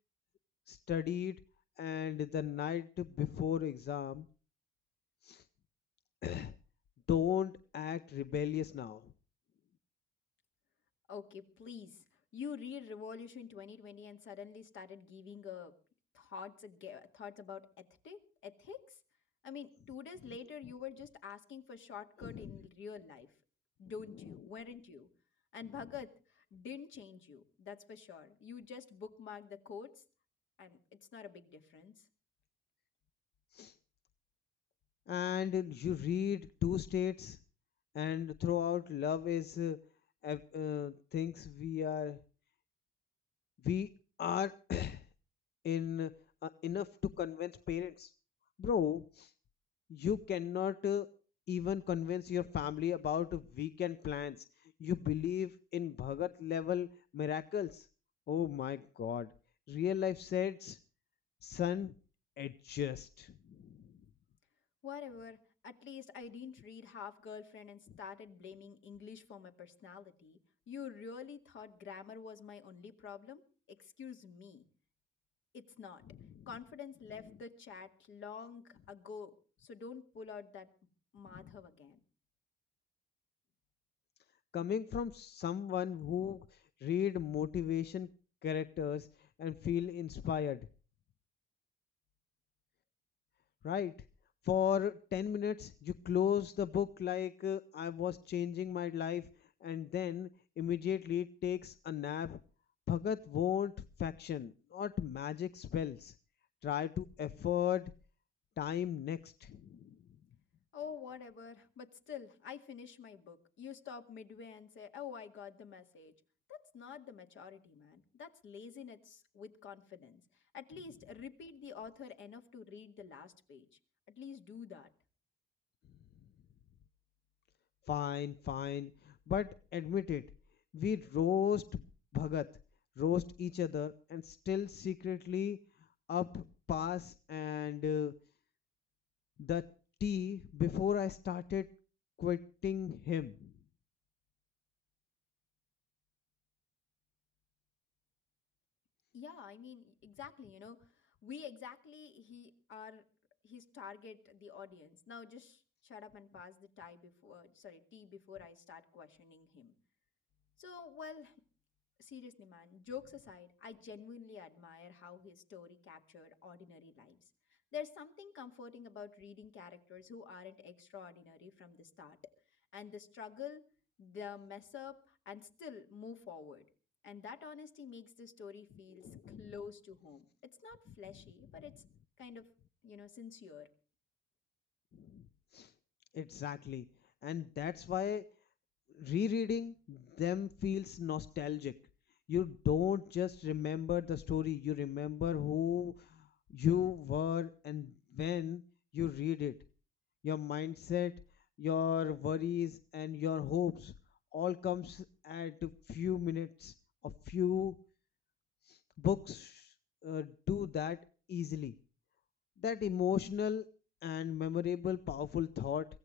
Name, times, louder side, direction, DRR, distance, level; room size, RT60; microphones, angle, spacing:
voice 1, 0.7-1.4 1.8-4.3 5.2-5.4 6.2-6.5 7.1-9.0 22.2-22.4 33.5-33.7 35.1-37.4 37.9-39.8 40.2-42.2 43.6-43.9 44.2-45.0 45.6-46.1 46.4-46.9 47.2-48.1 48.6-49.3 49.9-51.1 51.5-56.9 57.1-57.9 58.3-59.3 59.7-60.8 61.4-61.9 62.4-63.3 63.6-63.7 84.5-88.1 88.4-89.1 89.4-90.6 93.6-93.9 94.4-99.3 99.6-100.3 100.6-102.4 102.9-103.7 104.0-106.1 106.6-107.9 108.6-109.9 127.9-130.2 130.7-131.8 132.1-132.5 133.0-135.6 136.1-138.1 139.4-139.6 140.0-141.7 142.2-143.5 179.0-179.5 185.0-185.2 185.5-185.7 186.1-186.8 187.2-188.2 189.0-191.7 192.3-196.3 196.5-198.6 198.9-199.5 200.2-201.1 201.6-203.9 204.3-206.7 207.0-207.7 208.6-209.7 210.0-211.0 211.3-211.7 212.6-213.6 214.0-215.9, left 9 dB, 55° left, 14 dB, 0.7 m, -35 dB
voice 2, 11.1-15.7 16.1-19.0 19.4-23.3 23.8-25.1 25.5-30.0 30.6-30.8 31.1-32.1 64.8-65.4 65.6-70.4 70.7-73.4 73.7-74.6 75.5-76.0 76.5-80.7 81.1-82.0 110.7-116.1 116.5-123.7 124.1-124.9 149.1-150.8 151.2-153.0 153.4-159.7 160.6-161.3 162.0-167.2 167.7-172.3 172.7-173.6 174.0-176.6 177.0-181.8 182.2-182.5 182.8-183.7, left 7 dB, 75° left, 6 dB, 2.1 m, -48 dB
23.5 x 16.0 x 3.3 m, 0.37 s
cardioid pair, 90°, 20 cm